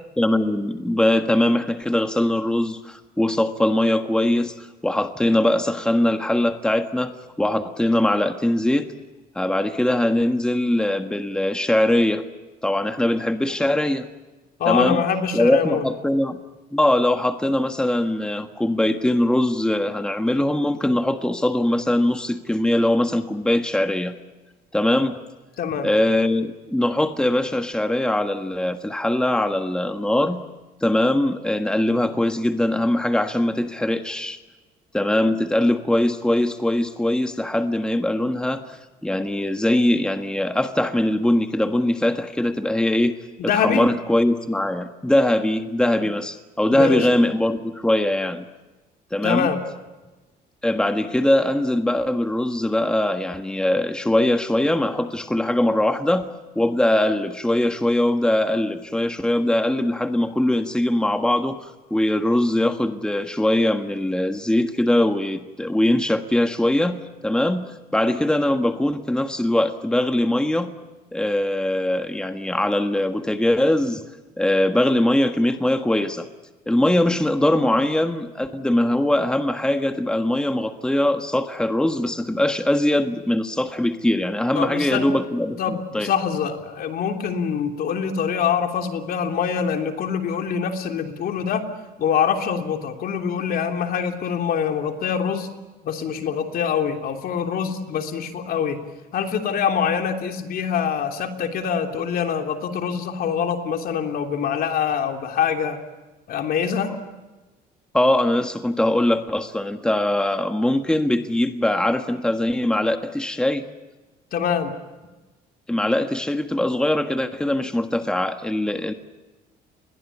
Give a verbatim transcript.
تمام بقى، تمام. احنا كده غسلنا الرز وصفى المية كويس، وحطينا بقى، سخنا الحلة بتاعتنا وحطينا معلقتين زيت. آه، بعد كده هننزل بالشعرية. طبعا احنا بنحب الشعرية. اه انا تمام. بحب لو الشعريه احنا برضه. حطينا اه لو حطينا مثلا كوبايتين رز هنعملهم، ممكن نحط قصادهم مثلا نص الكمية، اللي هو مثلا كوباية شعرية. تمام. تمام. آه نحط يا باشا الشعرية على ال- في الحلة على النار. تمام. آه نقلبها كويس جدا، أهم حاجة عشان ما تتحرقش. تمام. تتقلب كويس كويس كويس كويس لحد ما يبقى لونها يعني زي يعني أفتح من البني كده، بني فاتح كده، تبقى هي إيه، ذهبي. اتحمرت كويس معايا، ذهبي ذهبي مثلا، أو ذهبي ماشي. غامق برضو شوية يعني. تمام. تمام. آه، بعد كده انزل بقى بالرز بقى يعني، آه، شويه شويه، ما احطش كل حاجه مره واحده، وابدا اقلب شويه شويه، وابدا اقلب شويه شويه، وابدا اقلب لحد ما كله ينسجم مع بعضه، والرز ياخد آه، شويه من الزيت كده ويت- وينشف فيها شويه. تمام. بعد كده انا بكون في نفس الوقت بغلي ميه، آه، يعني على البوتاجاز. آه، بغلي ميه، كميه ميه كويسه. المية مش مقدار معين، قد ما هو أهم حاجة تبقى المية مغطية سطح الرز، بس ما تبقاش أزيد من السطح بكتير، يعني أهم طب حاجة يا دوبك استنى، تبقى بس طب مغطية. لحظة، ممكن تقول لي طريقة أعرف أظبط بيها المية؟ لأن كله بيقول لي نفس اللي بتقوله ده وما بعرفش أظبطها. كله بيقول لي أهم حاجة تكون المية مغطية الرز بس مش مغطية قوي، أو فوق الرز بس مش فوق قوي. هل في طريقة معينة تقيس بيها ثابتة كده تقول لي أنا غطيت الرز صح ولا غلط؟ مثلا لو بمعلقة أو بحاجة أميزها؟ اه انا لسه كنت هقول لك اصلا، انت ممكن بتجيب، عارف انت زي معلقة الشاي. تمام. معلقة الشاي دي بتبقى صغيرة كده كده، مش مرتفعة.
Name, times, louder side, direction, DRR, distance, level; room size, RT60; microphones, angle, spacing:
voice 1, 0.2-8.9 9.3-12.2 12.6-14.0 14.7-15.0 15.3-16.4 16.7-24.1 24.7-25.1 25.8-30.4 30.8-34.4 34.9-43.1 43.4-48.5 49.1-49.5 50.6-67.0 67.2-67.6 67.9-70.7 71.1-74.0 74.4-76.3 76.7-86.1 107.9-113.6 115.7-118.9, left 1 dB, 5° left, 7 dB, 1.5 m, -21 dB
voice 2, 14.6-15.8 25.6-25.9 43.4-43.8 46.7-47.1 49.2-49.6 84.5-85.1 85.6-91.6 92.0-95.5 95.8-98.8 99.1-105.8 106.3-106.9 114.3-114.7, left 7 dB, 60° left, 4 dB, 3.2 m, -24 dB
30.0 x 21.5 x 8.5 m, 1.2 s
cardioid pair, 110°, 17 cm